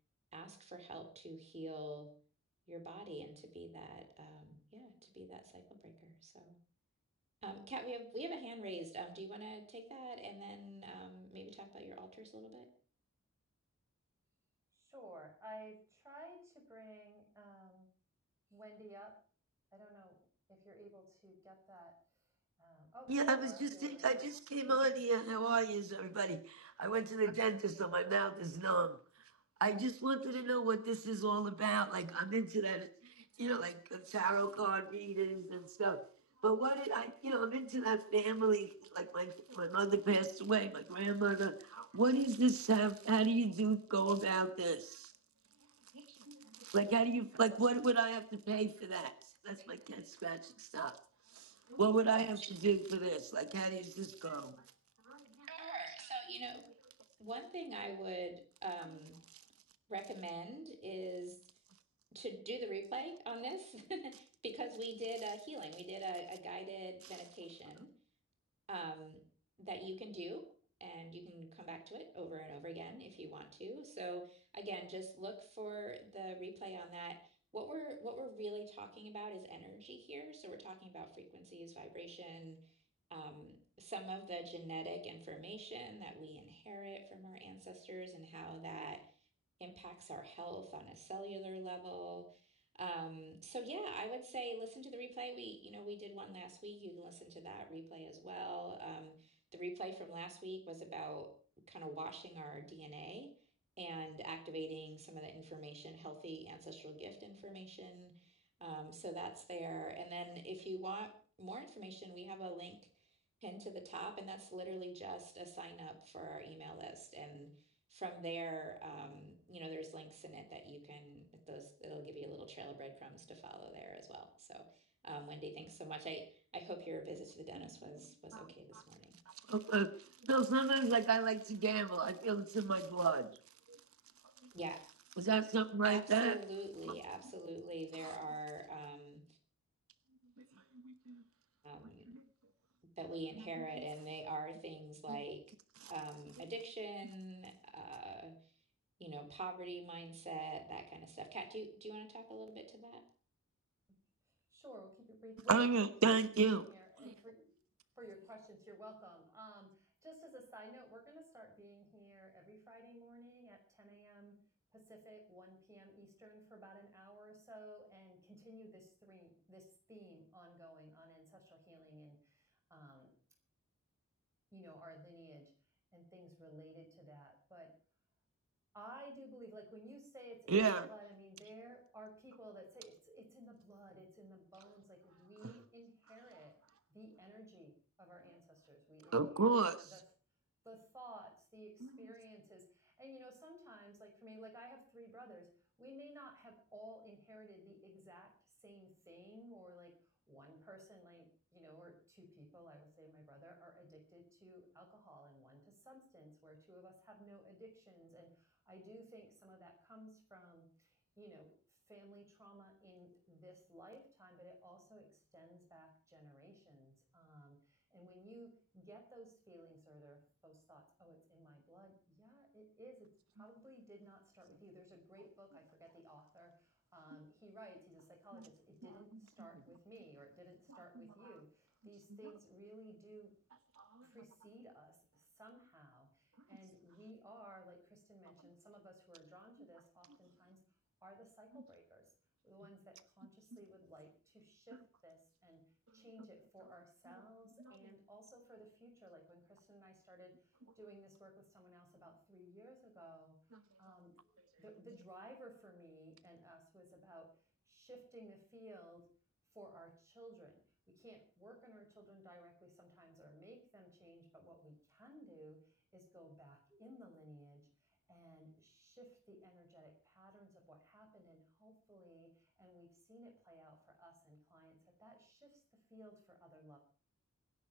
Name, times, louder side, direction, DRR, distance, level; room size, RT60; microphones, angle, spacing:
voice 1, 0.3-2.1 2.7-6.6 7.4-12.6 52.1-52.5 55.6-56.6 57.2-59.2 59.9-61.4 62.1-67.9 68.7-69.2 69.6-70.4 70.8-82.6 83.1-89.0 89.6-92.5 92.8-101.3 101.7-103.3 103.8-111.1 111.4-112.8 113.4-117.5 117.9-129.2 134.5-134.8 135.8-139.4 141.6-142.1 143.0-145.4 145.9-148.3 149.0-153.0, right 2 dB, 30° right, 7 dB, 3.4 m, -46 dB
voice 2, 14.7-17.9 18.5-19.2 19.7-20.2 20.5-22.3 22.6-24.2 24.7-24.8 28.0-28.3 137.6-137.7 153.9-154.0 154.5-157.6 158.0-164.4 164.7-173.1 174.5-175.5 175.9-177.7 178.7-186.6 186.9-190.0 190.6-198.3 198.6-201.3 201.5-233.3 234.0-240.6 241.0-242.1 242.4-245.6 245.9-257.3 257.7-259.1 259.5-260.6 261.0-276.8, right 1 dB, 15° right, 3 dB, 5.5 m, -57 dB
voice 3, 23.1-23.7 24.0-29.0 29.6-32.9 33.4-36.0 36.4-45.1 45.9-49.1 49.4-51.0 51.3-54.6 55.1-55.7 128.3-128.4 129.3-129.9 130.2-133.4 133.7-133.8 135.2-136.4 140.8-141.2 142.1-142.2 145.8-145.9 155.5-156.6 180.5-180.9 189.1-189.8 233.8-233.9, right 4 dB, 90° right, 12 dB, 1.1 m, -34 dB
24.5 x 11.0 x 4.6 m, 0.41 s
head